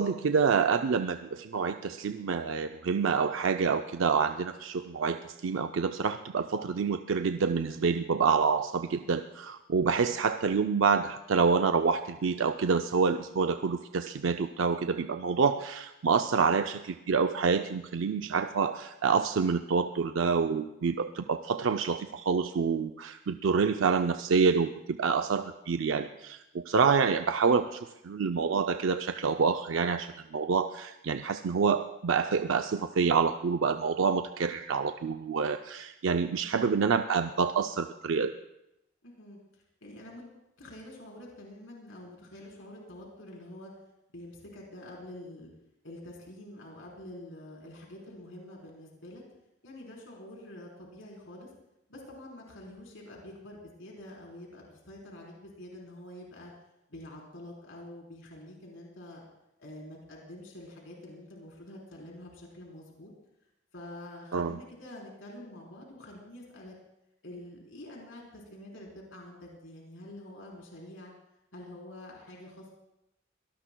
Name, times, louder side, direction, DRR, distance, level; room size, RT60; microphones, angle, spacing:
voice 1, 0.0-38.3 64.3-64.6, right 5 dB, 80° right, 7 dB, 0.5 m, -27 dB
voice 2, 39.0-39.4 39.8-40.3 40.6-43.7 44.1-45.5 45.8-49.2 49.6-51.5 51.9-56.5 56.9-59.2 59.6-63.1 63.7-66.7 67.2-71.1 71.5-72.7, left 1 dB, 80° left, -2 dB, 3.9 m, -47 dB
23.5 x 18.5 x 2.2 m, 0.88 s
head